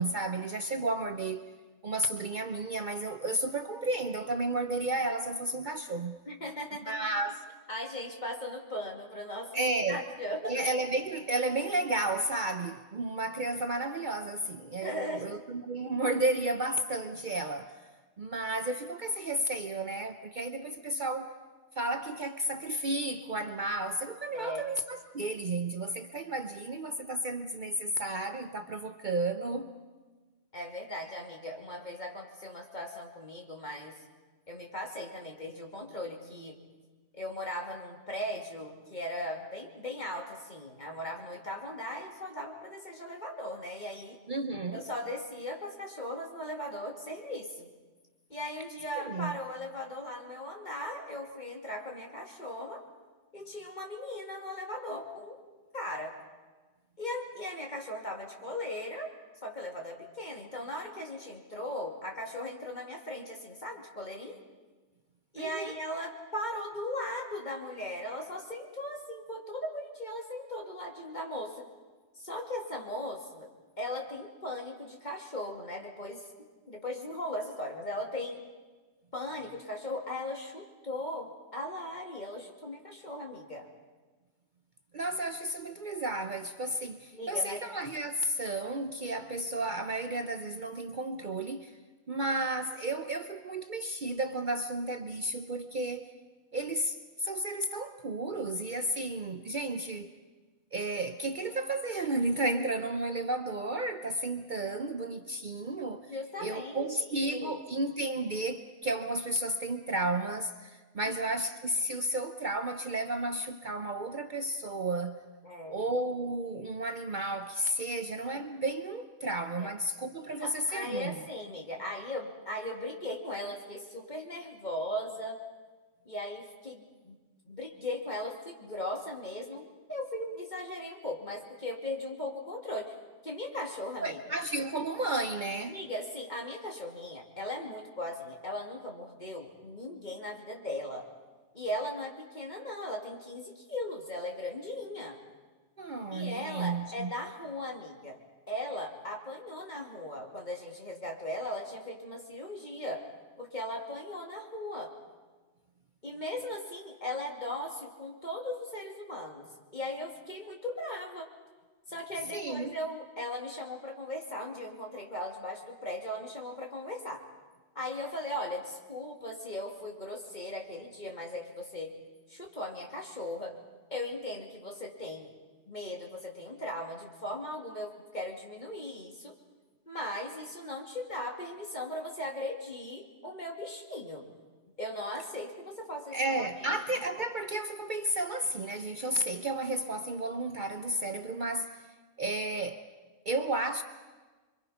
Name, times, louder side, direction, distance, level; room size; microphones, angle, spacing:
voice 1, 0.0-1.5 1.8-6.2 6.9-7.4 9.5-10.0 10.4-17.9 18.2-21.4 21.8-29.7 44.3-44.8 49.0-49.4 65.4-65.7 84.9-91.8 92.1-96.1 96.5-100.1 100.7-106.1 106.4-115.2 115.7-121.2 134.0-135.8 145.8-147.1 162.3-162.8 186.1-191.9 192.2-192.8 193.3-193.8, right 2 dB, 45° right, 0.9 m, -32 dB
voice 2, 6.3-7.0 7.7-9.6 9.9-10.7 14.8-15.4 24.3-24.6 30.5-34.0 34.5-36.6 37.1-44.2 44.7-47.7 48.3-52.8 53.3-55.4 55.7-56.1 57.0-59.1 59.4-64.4 65.3-71.7 72.2-73.5 73.8-76.3 76.7-78.4 79.1-83.7 87.1-87.7 106.1-107.6 111.0-111.2 115.4-115.8 119.6-119.7 120.4-125.4 126.1-127.2 127.5-132.9 133.2-134.2 135.7-141.1 141.5-145.2 146.1-148.2 148.5-153.1 153.4-154.9 156.0-161.3 161.9-167.2 167.7-171.9 172.3-173.6 173.9-175.3 175.7-179.3 179.9-184.2 184.8-186.8, left 1 dB, 35° left, 2.8 m, -38 dB
27.5 x 24.0 x 5.7 m
omnidirectional pair, 1.3 m